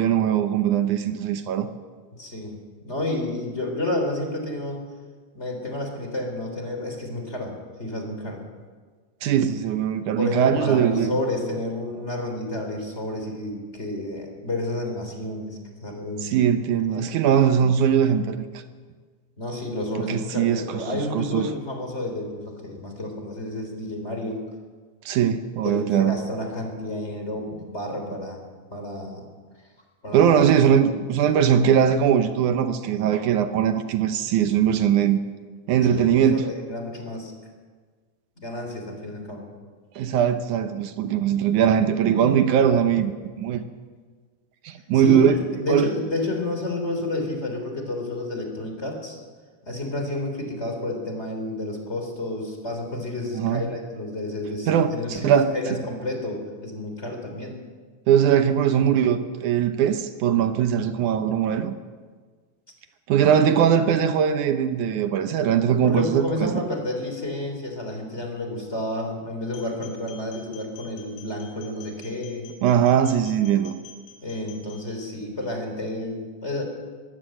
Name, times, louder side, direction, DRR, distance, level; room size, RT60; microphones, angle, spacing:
voice 1, 0.0-1.7 9.2-11.2 16.2-18.6 20.1-21.5 25.1-26.2 30.1-35.2 35.7-36.5 40.0-43.1 43.4-43.7 44.6-45.4 45.7-45.9 53.3-53.7 54.7-55.8 58.1-61.7 63.1-66.6 72.6-73.7, right 8 dB, 75° right, 8 dB, 2.4 m, -21 dB
voice 2, 2.1-2.6 2.9-4.8 5.3-8.4 10.2-16.5 19.4-24.4 25.6-28.4 28.7-29.3 30.0-30.3 35.9-37.3 38.4-39.4 44.9-49.2 49.6-57.6 65.8-72.5 74.2-76.6, left 1 dB, 20° left, 3 dB, 3.5 m, -30 dB
sound 1, 69.5-74.8, left 6 dB, 90° left, 6.3 m, -48 dB
22.5 x 15.5 x 7.8 m, 1.5 s
omnidirectional pair, 3.5 m